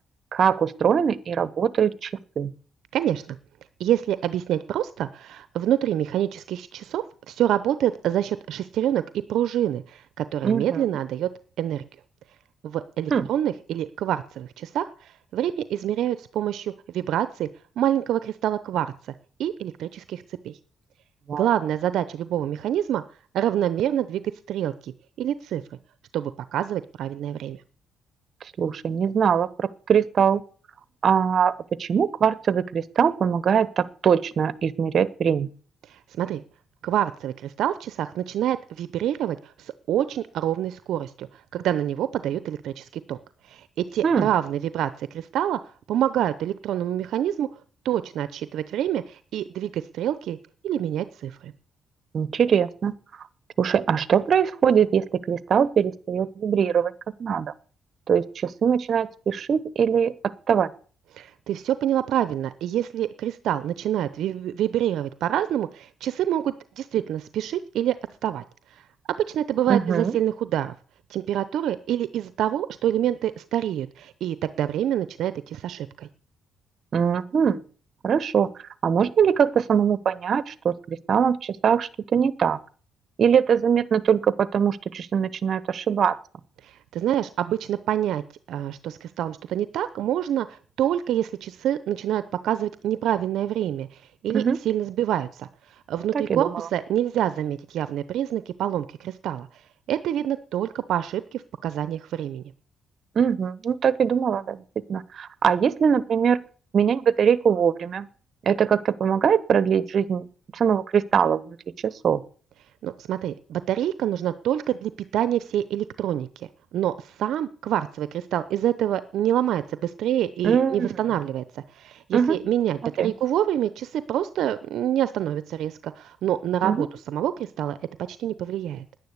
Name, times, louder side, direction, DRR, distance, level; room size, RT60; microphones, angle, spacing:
voice 1, 0.3-2.5 10.4-10.8 13.1-13.3 21.3-21.5 28.6-30.4 31.0-31.5 31.8-35.5 44.0-44.3 52.1-52.9 53.6-56.9 57.2-57.5 58.1-60.1 60.5-60.7 69.7-70.2 76.9-77.6 78.0-78.5 78.8-82.6 83.2-86.2 94.3-94.6 96.1-96.7 103.1-104.6 104.9-106.4 106.7-108.1 108.4-110.2 110.5-111.6 111.8-112.2 120.4-120.9 122.1-122.4 123.0-123.1 126.6-126.9, right 7 dB, 55° right, 17 dB, 1.1 m, -22 dB
voice 2, 2.9-3.4 3.8-9.0 9.3-11.3 11.6-11.8 12.6-17.5 17.8-19.1 19.4-20.6 21.3-23.0 23.3-24.2 24.5-24.9 25.2-25.6 26.1-27.6 35.9-36.4 36.8-41.3 41.5-43.2 43.5-45.6 45.9-47.5 47.8-50.4 50.6-51.5 61.1-68.0 68.2-68.4 69.1-70.8 71.1-76.1 86.6-88.2 88.5-95.5 95.9-99.5 99.9-102.4 112.8-127.8 128.1-128.8, right 11 dB, 75° right, 14 dB, 0.7 m, -26 dB
10.5 x 10.5 x 8.2 m, 0.42 s
cardioid pair, 90°, 0 cm